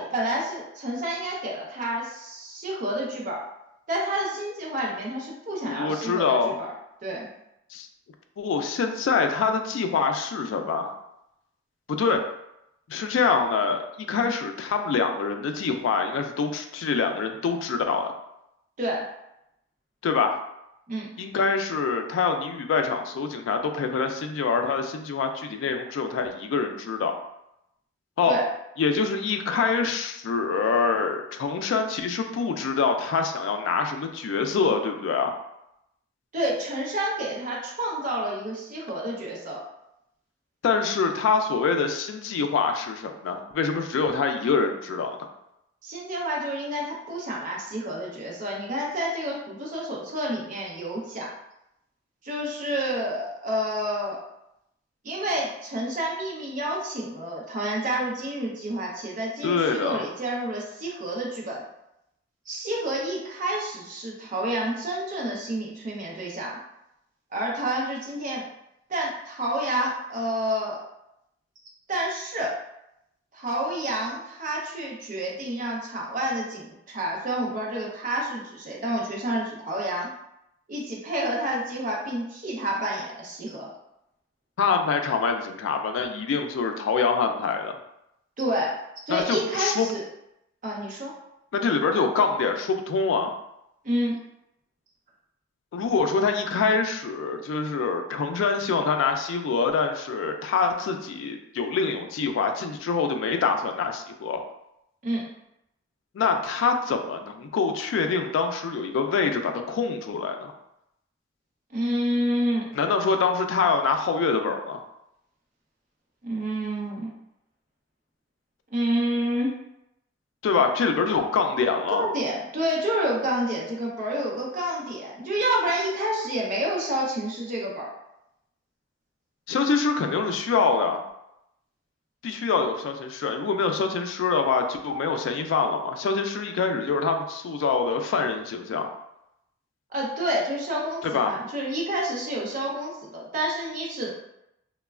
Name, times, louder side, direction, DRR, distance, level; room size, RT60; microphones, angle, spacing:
voice 1, 0.0-3.4 3.9-6.7 7.0-7.3 18.8-19.1 20.9-21.1 28.3-28.5 36.3-39.6 45.8-51.3 52.2-54.2 55.0-61.6 62.5-66.6 67.3-68.4 68.9-70.8 71.9-72.6 73.3-80.1 80.7-83.7 88.4-88.8 89.1-90.0 90.6-91.1 93.8-94.2 105.0-105.2 111.7-112.7 116.2-117.1 118.7-119.6 121.9-127.9 139.9-144.1, right 1 dB, 45° right, -2 dB, 0.6 m, -29 dB
voice 2, 5.6-6.6 7.7-7.9 8.4-11.0 11.9-12.2 12.9-18.1 20.0-20.4 21.2-27.1 28.2-28.3 28.8-35.3 40.6-45.2 59.4-60.0 84.6-87.8 89.1-89.9 91.5-93.3 95.7-104.4 106.1-110.5 112.8-114.8 120.4-122.1 129.5-131.0 132.2-138.9 141.1-141.3, left 5 dB, 80° left, 6 dB, 0.3 m, -25 dB
3.1 x 2.1 x 2.3 m, 0.82 s
head